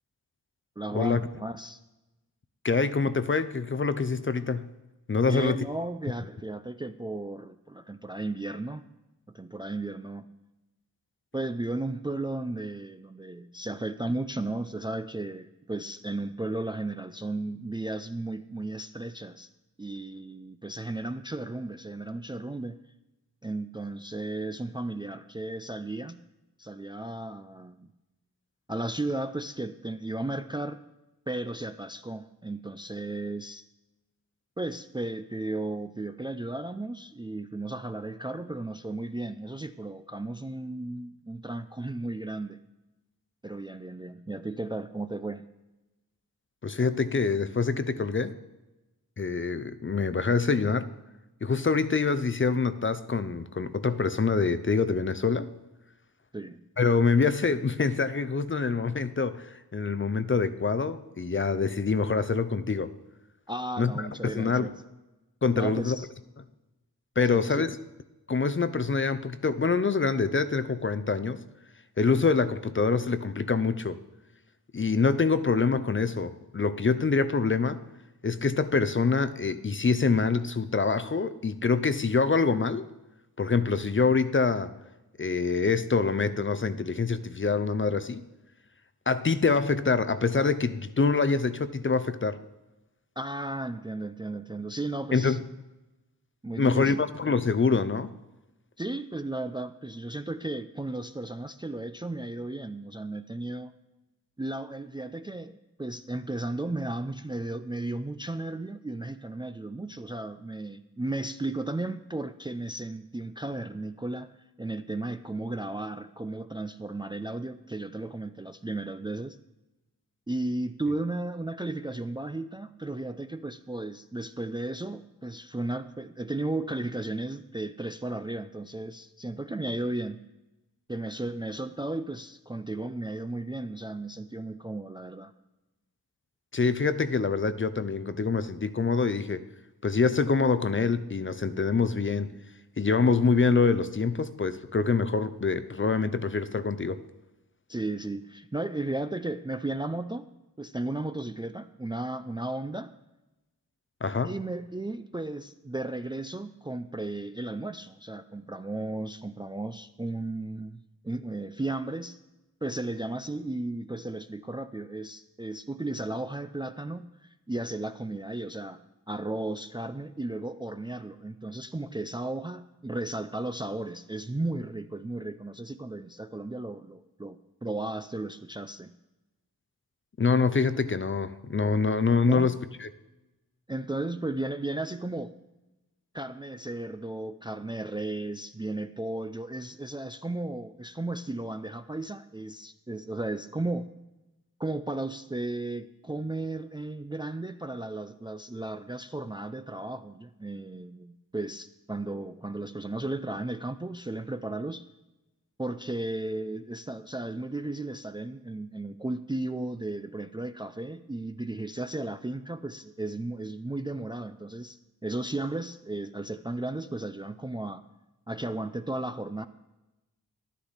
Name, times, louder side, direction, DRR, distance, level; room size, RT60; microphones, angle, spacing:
voice 1, 0.8-1.8 5.2-8.8 9.3-10.3 11.3-19.5 19.8-22.8 23.4-26.2 26.6-27.9 28.7-30.8 31.3-33.6 34.6-42.6 43.4-45.4 56.3-56.6 63.5-64.7 65.5-66.1 67.2-67.7 93.2-95.4 96.4-97.0 98.8-103.7 104.4-114.3 114.6-119.4 120.3-130.2 130.9-135.3 147.7-150.3 150.6-152.9 154.2-162.2 162.6-178.9 182.2-182.5 183.7-185.3 186.1-193.9 194.6-204.9 205.6-217.9 218.3-219.5, right 2 dB, 15° right, 10 dB, 0.4 m, -35 dB
voice 2, 2.6-4.7 5.1-5.6 46.6-48.4 49.2-50.9 51.4-55.5 56.8-62.9 63.8-64.7 65.4-66.0 67.2-67.7 68.3-71.4 72.0-74.0 74.7-77.8 78.2-82.9 83.4-84.7 85.2-88.2 89.1-92.4 95.1-95.4 96.6-98.1 136.5-139.4 139.8-142.3 142.8-147.0 154.0-154.3 180.2-182.6 182.8-182.9, left 4 dB, 35° left, 12 dB, 0.6 m, -25 dB
11.0 x 10.0 x 4.1 m, 1.0 s
cardioid pair, 40°, 38 cm